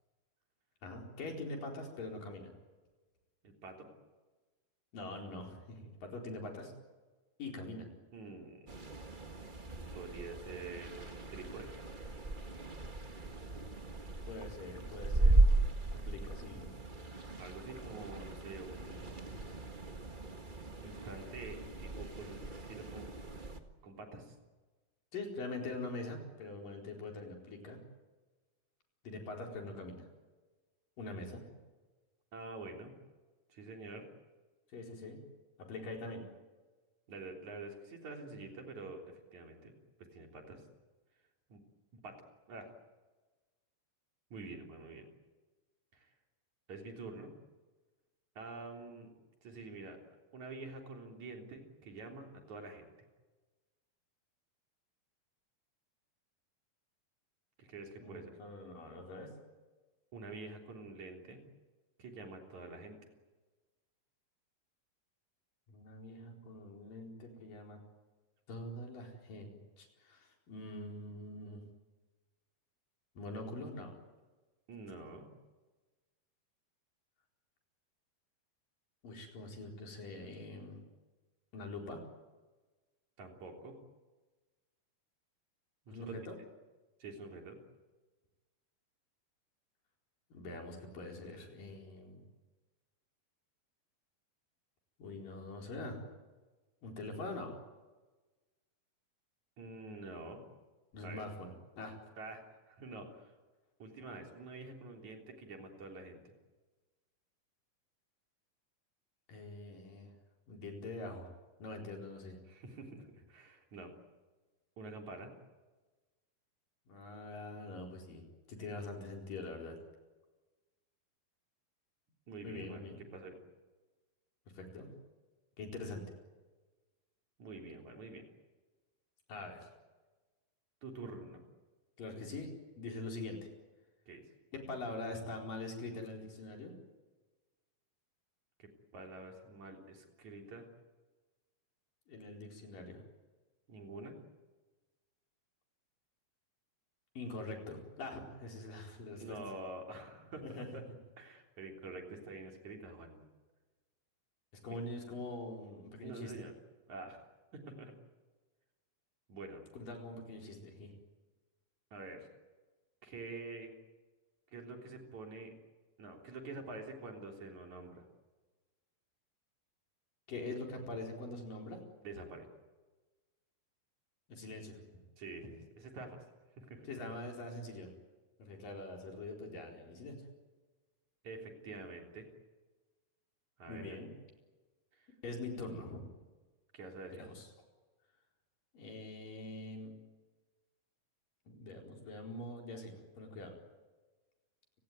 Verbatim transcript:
Ajá. ¿Qué tiene patas pero no camina? ¿El pato? No, no. El pato tiene patas y camina. Mm, podría ser un tricol. Puede ser, puede ser. Aplico, sí. Algo así como, no sé, un instante tipo con, estilo con, con patas. Sí, realmente era una mesa, pero bueno, el tiempo también aplica. Tiene patas pero no camina. Una mesa. Ah, bueno, sí, señor. Sí, sí, sí. Aplica ahí también. La, la- la verdad es que sí estaba sencillita, pero efectivamente, pues tiene patas. Un, un pato. Ah, muy bien, Juan, muy bien. Es mi turno. Am, es decir, mira, una vieja con un diente que llama a toda la gente. ¿Qué crees que puede ser? No, no, no, no, ¿otra vez? Una vieja con un lente que llama a toda la gente. Una vieja con un lente que llama toda la gente. Mm, ¿monóculo? No. No, Uy, ¿cómo ha sido que se... em, una lupa? tampoco. ¿Un Solo objeto? tiene. Sí, es un objeto. Veamos qué puede ser. Em, uy, no, no suena. ¿Un teléfono? No. No. Un A ver. smartphone. Ah, Ah, no. Última vez. Una vieja con un diente que llama a toda la gente. eh, un diente de ajo. No, mentira, no, no sé. No. Una campana. Ah, no, pues sí. Sí tiene bastante sentido, la verdad. Muy Muy bien, bien, muy Juan. bien. ¿Qué pasó ahí? Perfecto. Qué interesante. Muy bien, Juan. Muy bien. A ver. Tu turno. Claro que sí. Dice lo siguiente. ¿Qué dice? ¿Qué palabra está mal escrita en el diccionario? ¿Qué palabras mal escrita? En el diccionario. Ninguna. Incorrecto. Ah, esa es la, la respuesta. No. Pero incorrecto está bien escrita, Juan. Es como, es como un pequeño No, chiste. señor. Ah. Bueno, Cuenta como un pequeño chiste. Sí. a ver. ¿Qué, qué es lo que se pone? No, ¿qué es lo que desaparece cuando se lo nombra? ¿Qué es lo que aparece cuando se nombra? Desaparece. El silencio. Sí, ese está fácil. Sí, está, está sencillo. Porque claro, al hacer ruido, pues ya, ya no hay silencio. Efectivamente. A Muy ver, bien. Es mi turno. ¿qué vas a decir? Veamos. Em, veamos, veamos. Ya sé, pon cuidado.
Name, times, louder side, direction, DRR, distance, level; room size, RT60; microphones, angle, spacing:
voice 1, 0.8-2.5 4.9-6.7 7.4-7.9 14.3-15.4 16.0-16.7 25.1-27.8 29.0-30.0 31.0-31.4 34.7-35.2 35.6-36.3 58.0-59.3 65.7-67.8 68.5-71.6 73.2-74.0 79.0-80.8 81.5-82.0 85.9-86.4 90.3-92.2 95.0-96.0 96.8-97.6 100.9-102.0 109.3-110.1 110.5-111.3 111.6-112.4 116.9-119.8 122.4-123.0 124.5-124.9 125.6-126.0 129.3-129.7 132.0-132.5 132.8-133.5 134.5-136.7 142.1-143.0 147.2-149.4 150.4-150.7 154.6-156.3 159.7-160.9 170.3-171.8 174.3-174.8 176.9-177.9 178.4-180.2 183.7-184.1 185.2-186.1 187.2-187.5 188.7-189.9 191.5-193.6, left 2 dB, 85° left, 2 dB, 6.2 m, -44 dB
voice 2, 3.4-3.9 8.1-8.9 9.9-11.7 17.3-19.3 20.8-23.1 23.8-24.4 32.3-32.9 33.5-34.1 37.1-39.0 39.3-39.7 40.1-40.6 41.5-41.6 42.0-42.2 42.5-42.7 44.3-45.1 45.9-46.1 46.7-47.3 48.4-49.1 49.4-52.9 57.6-58.4 60.1-61.4 62.0-63.0 74.7-75.3 83.2-83.8 85.9-86.0 87.0-87.6 99.6-100.4 101.0-101.2 102.2-103.4 103.8-106.2 112.5-113.9 114.8-115.3 122.3-123.4 127.4-128.3 130.8-131.4 134.1-134.3 138.6-140.7 143.7-144.2 149.2-150.4 150.7-150.8 151.2-153.2 156.0-156.5 156.9-157.9 159.3-159.6 161.9-162.3 163.0-163.7 164.5-165.5 166.0-168.1 172.0-172.5 175.2-176.2 176.6-176.9 181.2-182.3 183.6-184.0 185.0-185.1 186.7-187.2, right 3 dB, 60° right, 2 dB, 4.9 m, -47 dB
sound 1, 8.7-23.6, right 2 dB, 30° right, 0.9 m, -35 dB
30.0 x 18.0 x 9.6 m, 1.2 s
omnidirectional pair, 3.8 m